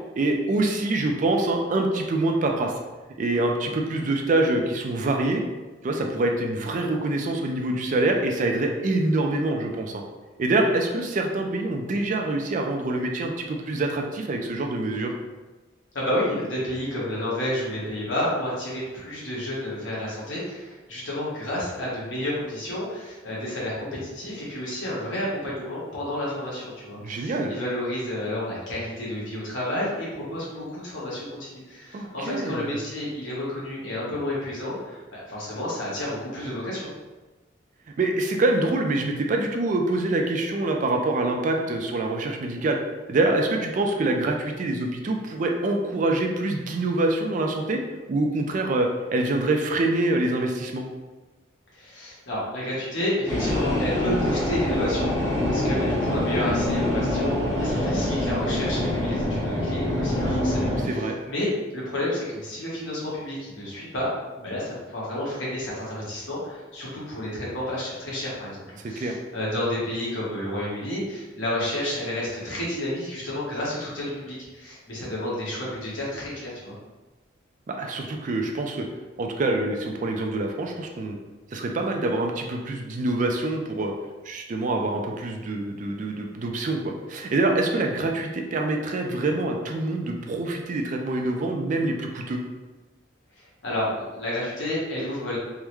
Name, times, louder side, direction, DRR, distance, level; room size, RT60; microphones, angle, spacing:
voice 1, 0.1-2.7 3.2-5.4 5.8-10.0 10.4-15.1 27.0-27.5 31.9-32.8 38.0-42.8 43.1-47.8 48.1-50.8 60.6-61.2 68.8-69.2 77.7-78.9 79.2-81.2 81.5-83.9 84.2-92.4, right 2 dB, 40° right, 2 dB, 0.3 m, -25 dB
voice 2, 15.9-36.9 51.7-64.1 64.4-76.8 93.4-95.4, left 1 dB, 80° left, -6 dB, 1.2 m, -30 dB
sound 1, 53.3-60.8, left 1 dB, 15° left, 0.8 m, -25 dB
3.5 x 2.1 x 3.0 m, 1.2 s
head